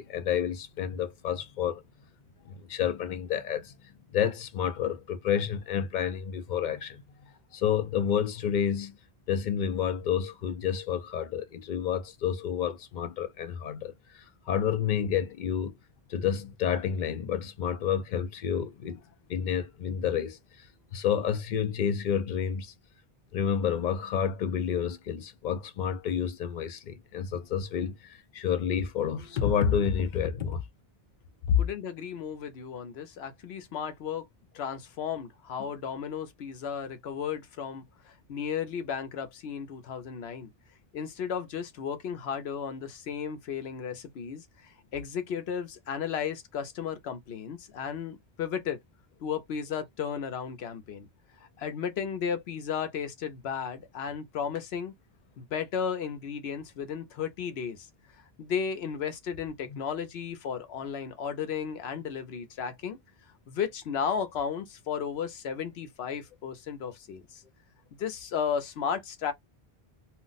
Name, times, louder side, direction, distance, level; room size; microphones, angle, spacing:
voice 1, 0.0-1.8 2.5-3.7 4.1-7.0 7.5-9.0 9.3-15.7 16.1-19.0 19.3-20.7 20.9-22.7 23.3-30.6 31.5-31.6 59.7-59.8, left 8 dB, 55° left, 0.6 m, -29 dB
voice 2, 31.6-34.3 34.5-40.5 40.9-48.8 49.2-51.1 51.6-54.9 55.4-57.9 58.4-63.0 63.5-67.4 68.0-69.3, left 7 dB, 90° left, 0.9 m, -34 dB
2.3 x 2.1 x 3.9 m
omnidirectional pair, 1.0 m